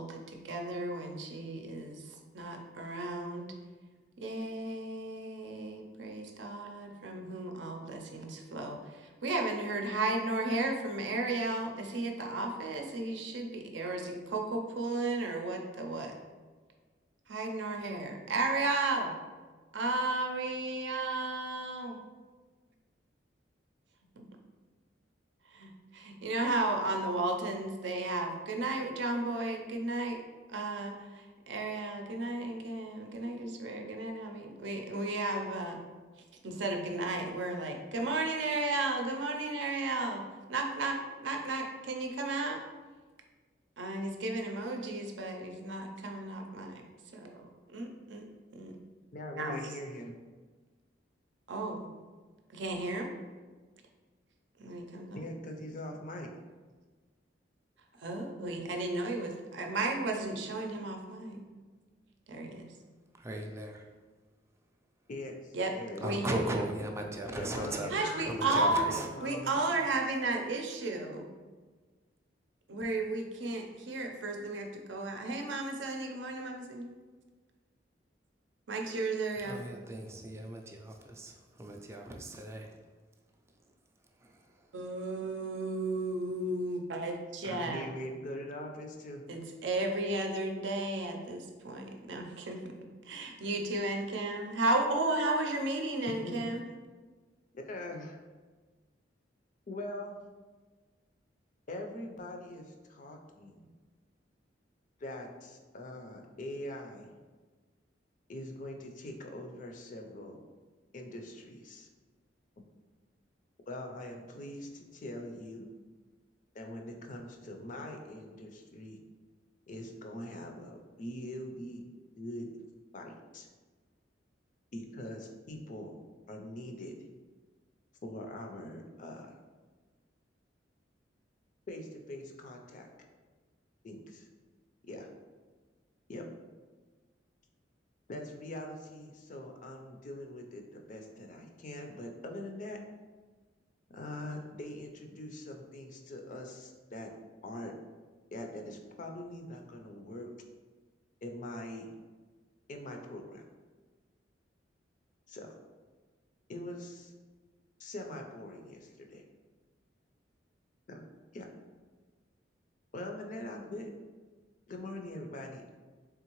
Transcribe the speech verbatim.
hold it together when she is not around. Yay, praise God, from whom all blessings flow. We haven't heard hide nor hair from Ariel. Is he at the office? He should be. Or is he cocoa pulling or what the what? Hide nor hair. Ariel! Ariel! You know how on the Waltons they have good night, John Boy, good night, uh, Ariel, good night again, good night, Christopher, good night, Abby. We, we have, uh, instead of good night, we're like, good morning, Ariel, good morning, Ariel, knock, knock, knock, knock, can you come out? Uh, he's giving emojis, but he's not coming off mic, so, mm, mm, mm. No, now I hear him. Oh, I can't hear him? Yeah, because he's off mic. Oh, wait, I didn't know he was. Mine wasn't showing him off mic. There he is. Are you there? Yes. Yep. Oh, we, cool, cool. Yeah, my job. That's what's up. Gosh, we all, we all are having that issue where we can't hear it first, then we have to go out. Hey, Mama Sonia. Good morning, Mama Sonia. Mike's yours, there, yeah. Oh, yeah, thanks. Yeah, I'm at the office. I'm at the office today. Oh, gotcha. You go to the office too. It's every other day at this point. No, I'm kidding. You too, N Kim. How? Oh, how was your meeting, N Kim? Uh, well, everybody is talking that uh, A I is going to take over several industries. Well, I am pleased to tell you that when it comes to my industry, it's going to have a really good fight because people are needed for our uh, face-to-face contact things. Yeah. Yep. That's reality, so I'm dealing with it the best that I can. But other than that, Uh, they introduced some things to us that aren't, yeah, that is probably not going to work in my, in my program. So it was semi-boring yesterday. So, yeah. Well, other than that, I'm good. Good morning, everybody.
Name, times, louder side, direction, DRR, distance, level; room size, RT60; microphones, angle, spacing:
voice 1, 0.0-3.5 4.2-16.1 17.3-19.2 19.7-22.0 24.2-24.3 25.5-30.2 30.5-35.8 36.4-40.2 40.5-42.6 43.8-46.8 47.1-48.2 48.5-48.7 49.4-49.7 51.5-51.8 52.5-53.1 54.6-55.2 58.0-61.4 62.3-62.7 65.5-65.7 66.0-66.7 67.9-68.9 69.2-71.3 72.7-76.9 78.7-79.6 84.7-87.8 89.3-92.8 93.0-96.6, right 2 dB, 75° right, 3 dB, 0.5 m, -34 dB
voice 2, 49.1-50.2 55.1-56.3 65.1-66.2 67.4-69.9 87.4-89.2 96.2-96.5 97.5-98.2 99.7-100.2 101.7-103.7 105.0-107.1 108.3-110.4 110.9-111.9 113.7-115.7 116.5-119.0 119.7-121.8 122.1-122.5 122.9-123.5 124.7-125.9 126.3-126.9 128.0-129.3 131.7-132.9 133.8-134.3 134.8-135.1 136.1-136.2 138.1-142.8 143.9-147.1 147.4-147.8 148.3-150.3 151.2-151.9 152.7-153.4 155.3-155.5 156.5-157.1 157.8-159.2 160.9-161.0 161.3-161.5 162.9-163.9 164.7-165.7, left 1 dB, 45° left, 3 dB, 0.5 m, -43 dB
voice 3, 63.2-63.8 66.0-67.9 68.3-69.1 79.4-82.8 84.2-84.4, right 1 dB, 15° right, 2 dB, 0.3 m, -37 dB
3.6 x 3.4 x 3.0 m, 1.4 s
head